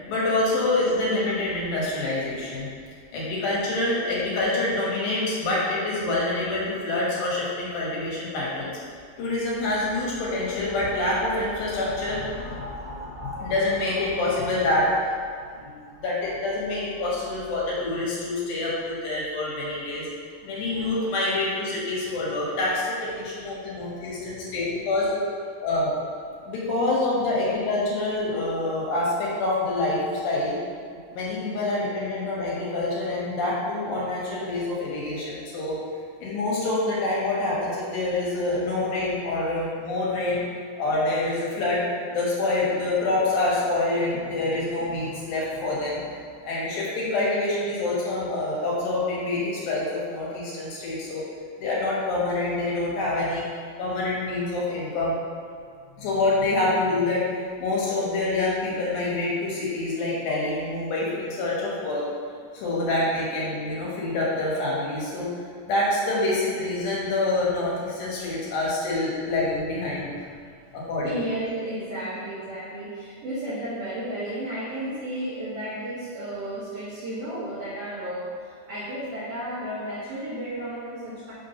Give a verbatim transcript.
but also is the limited industrialization. Agricultural agriculture dominates, but it is vulnerable to floods or shifting cultivation patterns. Tourism has huge potential, but lack of infrastructure doesn't make it possible that that it doesn't make it possible for the tourists to stay up to there for many days. Many youth migrate to cities for work. That's the condition of the northeastern state because uh, because of the agricultural uh, aspect of the lifestyle. Many people are dependent on agriculture and that too on natural ways of irrigation. So, in most of the time, what happens if there is uh, no rain or uh, more rain or there is a flood, the soil, the crops are spoiled and there is no means left for them. And shifting cultivation is also uh, observed in various tribes of northeastern states. So, they are not permanent, they don't have any permanent means of income. So what they have to do that most of their young people migrate to cities like Delhi and Mumbai in search of work so that they can you know feed up their families. So that's the basic reason the northeastern states are still lagging behind according to Yes, me. exactly, exactly. You said that very well. Even I can say that these uh, states, you know, that are, uh, I guess, that are uh, naturally built on such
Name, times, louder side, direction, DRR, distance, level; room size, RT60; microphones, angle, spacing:
voice 1, 0.1-2.7 3.1-8.7 9.2-15.1 15.5-20.0 20.4-25.2 25.6-25.9 26.5-30.5 31.1-35.8 36.2-40.4 40.8-41.8 42.1-46.0 46.4-51.2 51.6-53.4 53.8-55.1 56.0-57.2 57.6-62.0 62.5-65.3 65.7-70.1 70.7-71.2, left 2 dB, 70° left, -6 dB, 2.9 m, -26 dB
voice 2, 23.7-24.6 26.4-26.5 71.0-81.3, right 1 dB, 70° right, -10 dB, 1.4 m, -33 dB
6.0 x 3.8 x 5.6 m, 2.2 s
omnidirectional pair, 4.6 m